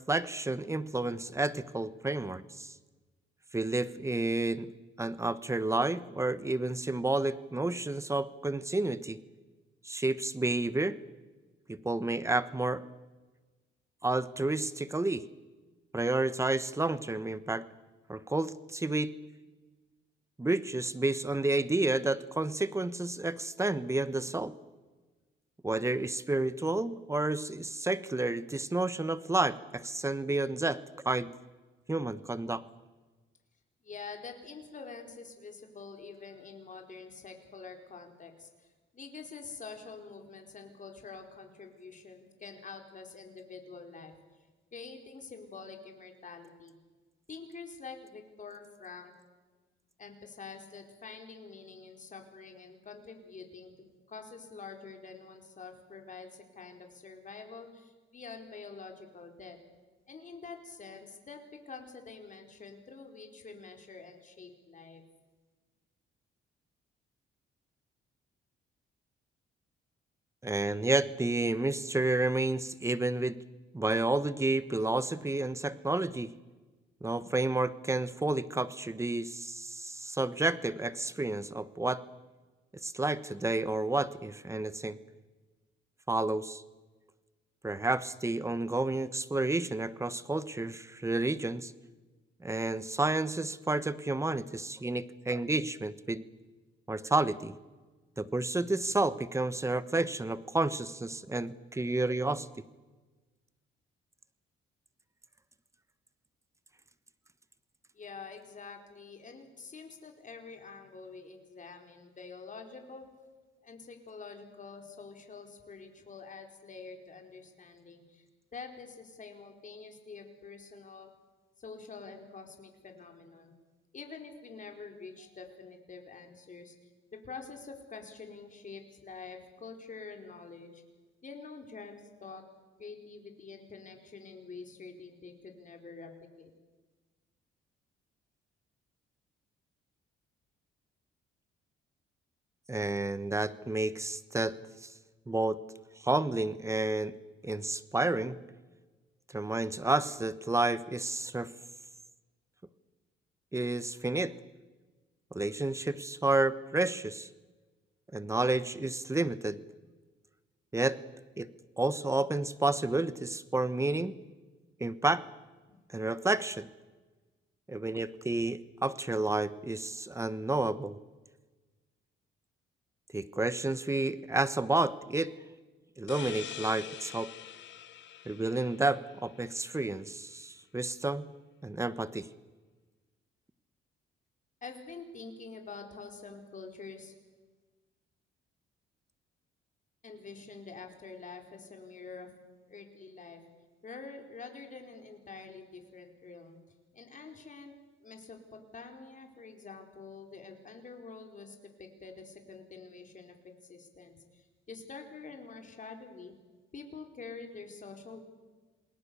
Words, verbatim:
reflection influence ethical frameworks. If we live in an afterlife or even symbolic notions of continuity shapes behavior, people may act more altruistically, prioritize long-term impact, or cultivate virtues based on the idea that consequences extend beyond the self. Whether spiritual or s- secular, this notion of life extends beyond death guide human conduct. Yeah, that influence is visible even in modern secular contexts. Legacies, social movements, and cultural contributions can outlast individual life, creating symbolic immortality. Thinkers like Viktor Frankl emphasized that finding meaning in suffering and contributing to causes larger than oneself provides a kind of survival beyond biological death. And in that sense, death becomes a dimension through which we measure and shape life. And yet the mystery remains even with biology, philosophy, and technology. No framework can fully capture the subjective experience of what it's like today or what, if anything, follows. Perhaps the ongoing exploration across cultures, religions, and science is part of humanity's unique engagement with mortality. The pursuit itself becomes a reflection of consciousness and curiosity. Yeah, exactly. And it seems that every angle we examine, biological and psychological, social, spiritual, adds layer to understanding. That is a simultaneously a personal, social, and cosmic phenomenon. Even if we never reach definitive answers, the process of questioning shapes life, culture, and knowledge. The unknown drives thought, creativity, and connection in ways certainty could never replicate. And that makes that both humbling and inspiring. It reminds us that life is, ref- is finite, relationships are precious, and knowledge is limited. Yet it also opens possibilities for meaning, impact, and reflection, even if the afterlife is unknowable. The questions we ask about it illuminate life itself, revealing depth of experience, wisdom, and empathy. I've been thinking about how some cultures envision the afterlife as a mirror of earthly life ra- rather than an entirely different realm. In ancient Mesopotamia, for example, the uh, underworld was depicted as a continuation of existence. Just darker and more shadowy, people carried their social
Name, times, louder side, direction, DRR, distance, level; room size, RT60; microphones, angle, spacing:
voice 1, 0.1-2.7 3.5-4.7 5.0-9.2 9.8-11.0 11.7-12.8 14.0-15.2 15.9-17.6 18.1-19.1 20.4-24.5 25.6-31.3 31.9-32.6 70.4-73.4 73.7-76.3 77.0-82.0 82.8-85.0 86.1-86.6 87.6-91.7 92.4-96.2 96.9-97.5 98.2-102.5 142.7-144.6 144.8-144.9 145.3-145.6 146.0-147.1 147.4-148.4 149.3-151.5 153.5-154.3 155.3-157.3 158.1-159.6 160.7-161.0 161.4-161.5 161.8-164.1 164.8-165.2 165.9-166.7 167.7-171.0 173.1-175.3 176.0-177.3 178.2-181.3 181.6-182.3, right 2 dB, 15° right, 15 dB, 1.2 m, -30 dB
voice 2, 33.8-38.7 38.9-44.1 44.7-46.8 47.3-49.1 50.0-53.7 54.1-59.6 60.1-61.4 61.7-65.0 77.2-77.3 107.9-113.1 113.6-118.2 118.5-121.1 121.6-123.5 123.9-126.7 127.1-130.8 131.2-132.4 132.8-136.1 136.4-136.5 165.7-165.8 184.6-187.1 190.0-192.3 192.7-193.4 193.8-196.6 196.9-197.7 198.0-203.3 203.7-206.3 206.7-208.2, left 4 dB, 40° left, 4 dB, 4.6 m, -47 dB
sound 1, 176.1-179.5, left 11 dB, 65° left, 1.0 m, -44 dB
28.0 x 20.0 x 7.0 m, 1.3 s
cardioid pair, 90°, 20 cm